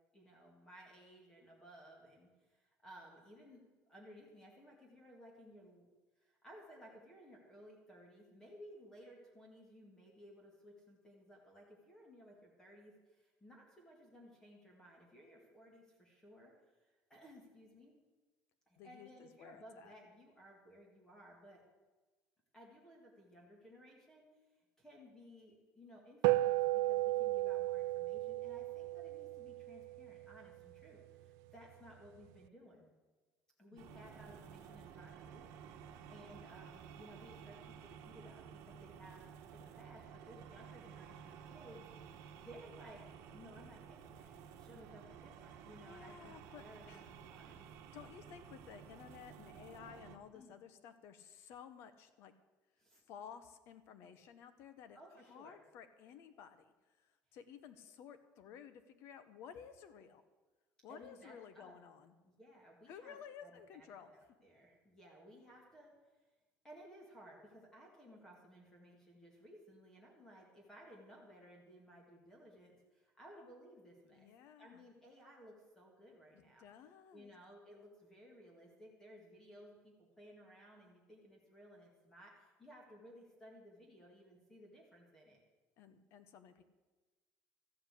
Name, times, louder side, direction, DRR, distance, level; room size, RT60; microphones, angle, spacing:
voice 1, 0.1-5.9 6.2-17.9 18.7-21.6 22.5-24.2 24.8-32.9 33.6-35.5 35.8-43.0 43.3-47.6 50.3-50.5 52.8-53.0 54.9-55.6 60.9-61.7 62.2-63.2 63.4-65.9 66.6-74.3 74.6-76.7 77.1-85.4, equal, 10° left, -1 dB, 1.9 m, -58 dB
voice 2, 18.8-19.9 33.7-34.0 45.9-47.1 47.9-52.3 53.1-55.0 55.3-56.7 57.0-60.2 60.8-62.1 62.9-64.1 74.1-74.8 76.3-77.3 85.8-86.6, left 8 dB, 55° left, 11 dB, 1.1 m, -54 dB
sound 1, 26.2-30.9, right 17 dB, 80° right, 0.4 m, -35 dB
sound 2, 33.8-50.2, right 7 dB, 65° right, 1.3 m, -54 dB
13.5 x 7.5 x 8.3 m, 1.2 s
cardioid pair, 175°, 5 cm